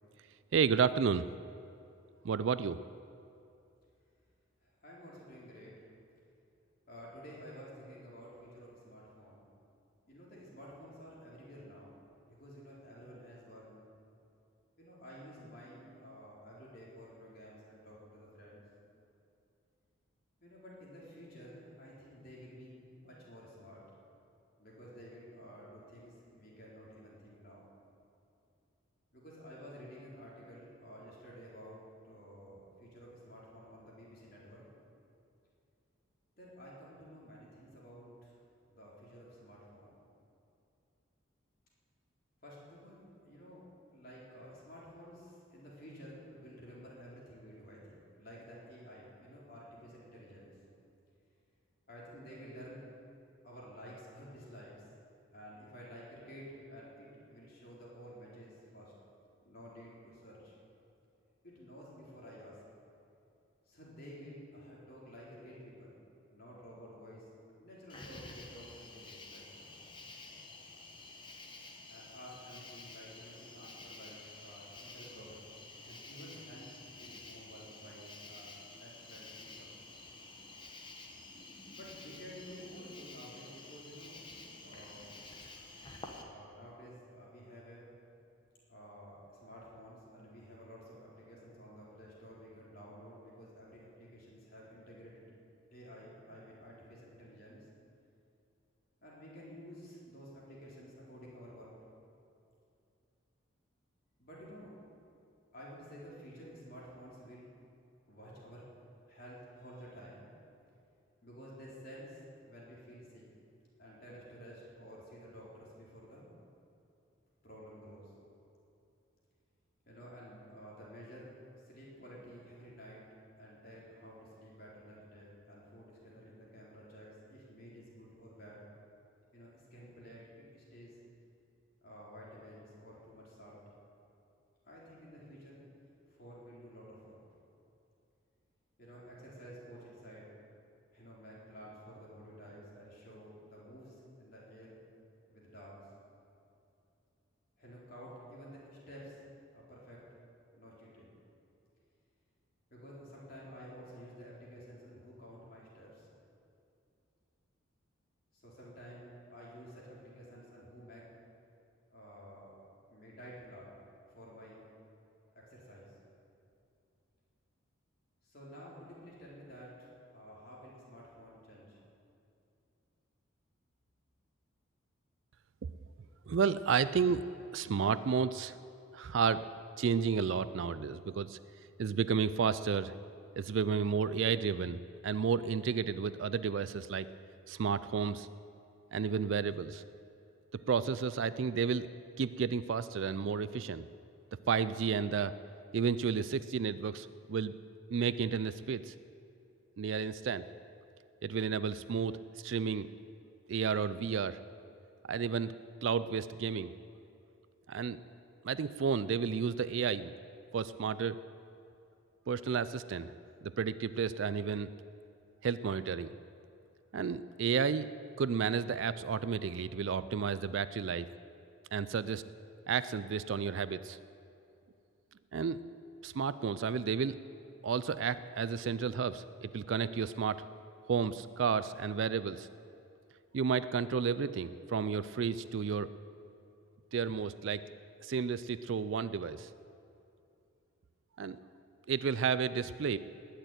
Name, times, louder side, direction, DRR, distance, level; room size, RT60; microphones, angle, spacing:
voice 1, 0.5-1.2 2.2-2.8 176.3-177.2 177.5-178.5 178.9-179.5 179.8-181.4 181.8-182.9 183.4-187.1 187.5-188.3 188.9-189.8 190.7-191.9 192.2-193.9 194.5-195.3 195.7-197.5 197.9-198.9 199.8-200.4 201.2-202.2 202.4-202.9 203.5-204.4 205.1-205.5 205.8-206.7 207.7-208.0 208.4-210.1 210.5-211.2 212.3-213.1 213.4-214.7 215.4-216.1 216.9-217.9 218.2-221.1 221.7-222.2 222.7-224.0 225.3-225.6 226.0-227.1 227.6-230.4 230.9-232.5 233.3-235.9 236.9-237.6 238.0-239.5 241.2-241.4 241.9-243.0, right 6 dB, 70° right, 15 dB, 0.4 m, -31 dB
voice 2, 4.6-5.7 6.9-9.4 10.1-12.0 12.3-13.9 14.8-18.6 20.4-23.8 24.6-27.6 29.1-34.6 36.4-38.4 38.7-39.9 42.4-43.7 43.9-50.5 51.9-52.9 53.4-54.9 55.3-58.9 59.4-60.5 61.4-62.6 63.7-66.0 66.3-67.3 67.6-69.8 71.9-75.5 75.8-76.7 77.0-78.5 78.8-79.8 81.7-84.2 84.6-85.1 86.2-87.9 88.7-95.2 95.7-97.7 99.0-101.7 104.2-104.7 105.5-107.5 108.1-108.7 109.1-110.2 111.2-112.2 112.4-113.2 113.8-116.3 117.4-118.1 119.9-121.3 121.6-123.0 123.4-128.7 129.3-130.2 130.5-131.0 131.8-133.6 134.6-135.6 136.1-137.2 138.8-140.3 140.9-144.8 145.3-145.9 147.6-149.2 149.5-150.0 150.5-151.1 152.7-156.1 158.3-161.0 161.9-162.6 162.9-163.8 164.1-164.6 165.3-166.0 168.2-171.8, equal, 45° left, -5 dB, 4.0 m, -52 dB
Cricket, 67.9-86.2, left 3 dB, 25° left, 1.2 m, -51 dB
19.5 x 6.7 x 9.1 m, 2.6 s
head